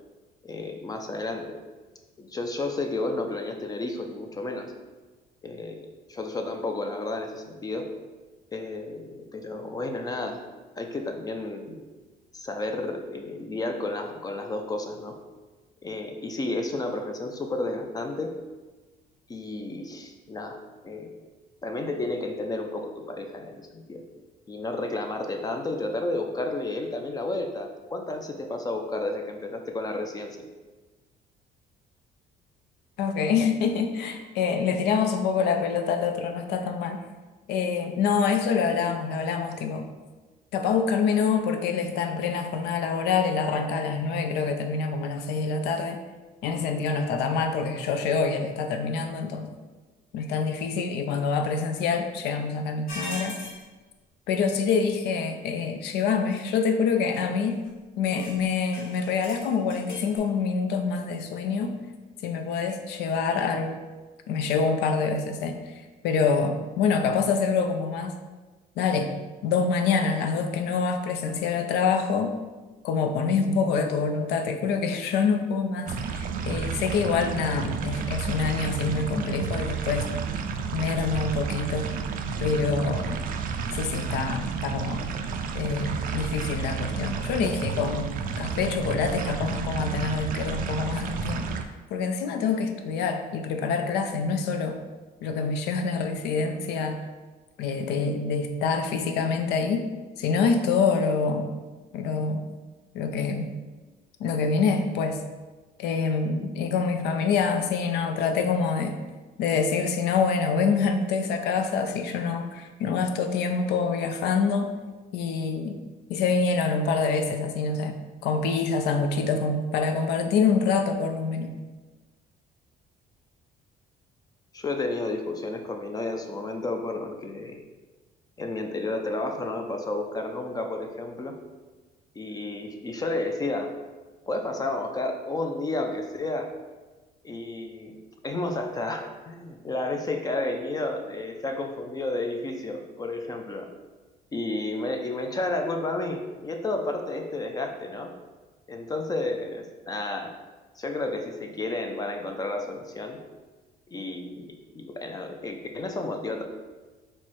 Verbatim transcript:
eh, más adelante. Yo, yo sé que vos no planeás tener hijos, ni mucho menos. Eh, yo, yo tampoco, la verdad, en ese sentido. Eh, pero bueno, nada, hay que también saber eh, lidiar con, la, con las dos cosas, ¿no? Eh, y sí, es una profesión súper desgastante y nada, eh, también te tiene que entender un poco tu pareja en ese sentido. Y no reclamarte tanto y tratar de buscarle él también la vuelta. ¿Cuántas veces te pasó a buscar desde que empezaste con la residencia? Ok. Eh, le tiramos un poco la pelota al otro, no está tan mal. Eh, no, eso lo hablábamos, lo hablamos, tipo, capaz buscarme no, porque él está en plena jornada laboral, él arranca a las nueve, creo que termina como a las seis de la tarde. En ese sentido no está tan mal porque yo llego y él está terminando, entonces no es tan difícil y cuando va presencial llegamos a la misma hora. Pero sí le dije, eh, llévame, yo te juro que a mí me, me, me regalás como cuarenta y cinco minutos más de sueño si me podés llevar al... Me llevo un par de veces, ¿eh? Pero bueno, capaz hacerlo como más, dale, dos mañanas, las dos que no vas presencial al trabajo, como ponés un poco de tu voluntad, te juro que yo no puedo más. Eh, sé que igual nada, es un año así muy complejo y después me arma un poquito, pero sí, sí, está, está como eh, difícil la cuestión. Yo le dije con café, chocolate, capaz no puedo mantener el pelo un poco más de tiempo, porque encima tengo que estudiar y preparar clases, no es solo lo que me lleva a la residencia eh, de, de estar físicamente ahí, sino es todo lo, lo, lo, que, lo que viene después. Eh, y con mi familia, sí, no, traté como de, de decir, si no, bueno, vengan ustedes a casa, si yo no, no gasto tiempo viajando, y, y se vinieron un par de veces, así, no sé, con pizzas, sanguchitos, con- para compartir un rato por lo menos. Yo he tenido discusiones con mi novia en su momento porque en mi anterior trabajo no me pasó a buscar nunca, por ejemplo. Y, y yo le decía, ¿puedes pasar a buscar un día aunque sea? Y hemos hasta, la veces que ha venido, eh, se ha confundido de edificio, por ejemplo. Y me, y me echaba la culpa a mí. Y es todo parte de este desgaste, ¿no? Entonces, nada, yo creo que si se quieren van a encontrar la solución. Y, y bueno, que, que no es un motivo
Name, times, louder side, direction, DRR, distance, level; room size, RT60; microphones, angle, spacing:
voice 1, 0.4-1.6 2.2-4.7 5.4-5.8 6.1-7.9 8.5-10.4 10.8-11.8 12.3-15.1 15.8-18.3 19.3-20.6 20.8-21.1 21.6-24.0 24.5-30.4 124.5-127.6 128.4-131.4 132.2-133.7 134.3-136.5 137.2-138.0 138.2-143.7 144.3-148.1 148.7-150.3 150.8-153.2 153.9-156.4, left 2 dB, 20° left, 4 dB, 0.4 m, -31 dB
voice 2, 33.0-37.1 37.5-39.8 40.5-46.0 46.4-49.5 50.1-53.4 54.3-57.6 58.0-61.8 62.2-63.8 64.3-65.7 66.0-68.2 68.8-69.1 69.4-72.3 72.8-80.1 80.7-81.9 82.4-83.2 83.7-85.1 85.5-88.1 88.4-91.6 91.9-94.8 95.2-97.0 97.6-99.9 100.2-101.5 101.9-102.5 102.9-103.5 104.2-105.2 105.8-109.0 109.4-114.8 115.1-115.8 116.1-117.9 118.2-121.5, left 5 dB, 80° left, 6 dB, 0.4 m, -26 dB
sound 1, 52.9-53.6 56.3-56.6 57.1-57.2 57.5-57.7 58.2-60.2, left 1 dB, 65° left, 1.3 m, -40 dB
sound 2, 75.9-91.6, right 5 dB, 55° right, 0.4 m, -31 dB
4.5 x 2.1 x 4.3 m, 1.3 s
cardioid pair, 110°, 17 cm